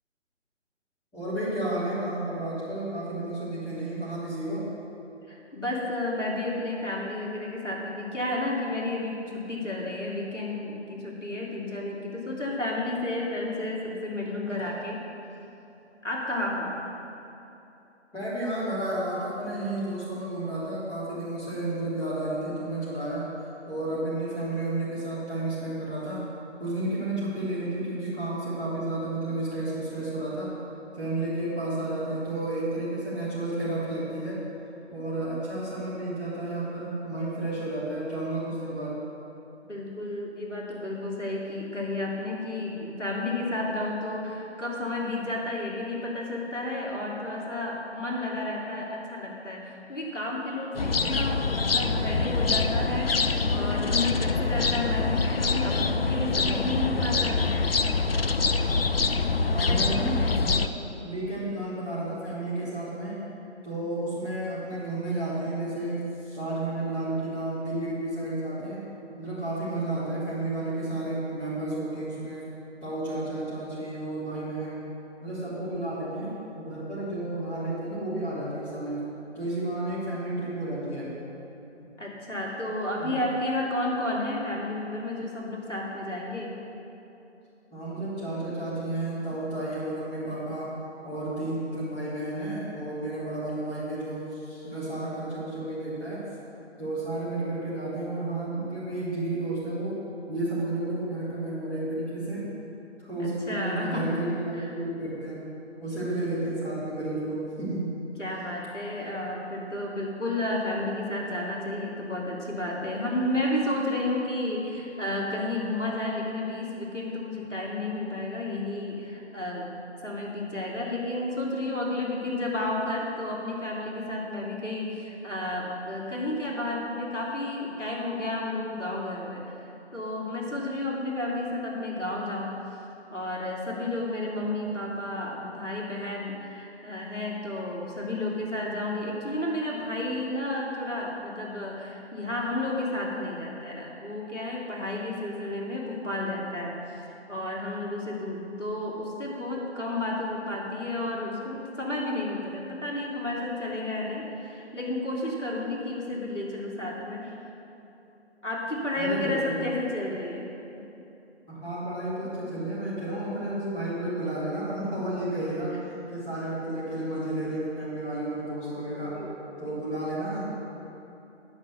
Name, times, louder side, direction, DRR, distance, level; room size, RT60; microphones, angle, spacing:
voice 1, 1.1-4.7 14.6-14.7 18.1-23.3 23.6-26.2 26.6-30.5 30.9-34.4 34.9-39.0 59.5-63.2 63.6-68.8 69.2-72.5 72.8-74.9 75.2-79.1 79.3-81.1 81.8-81.9 83.0-83.1 87.7-96.2 96.8-100.0 100.3-102.5 103.0-105.5 105.8-108.0 158.9-159.7 161.5-165.8 166.1-169.2 169.6-170.5, right 2 dB, 5° left, -15 dB, 2.6 m, -32 dB
voice 2, 5.3-15.0 16.0-16.8 39.6-57.4 59.7-59.8 82.0-86.6 103.2-104.2 104.6-104.7 108.2-119.7 120.0-129.6 129.9-132.6 133.1-157.3 158.4-160.5 160.7-160.8 165.7-165.8 168.9-169.7, left 1 dB, 85° left, -4 dB, 2.8 m, -32 dB
sound 1, 50.7-60.7, left 4 dB, 55° left, 0.5 m, -25 dB
10.5 x 6.3 x 6.9 m, 2.9 s
figure-of-eight pair, 155°, 35 cm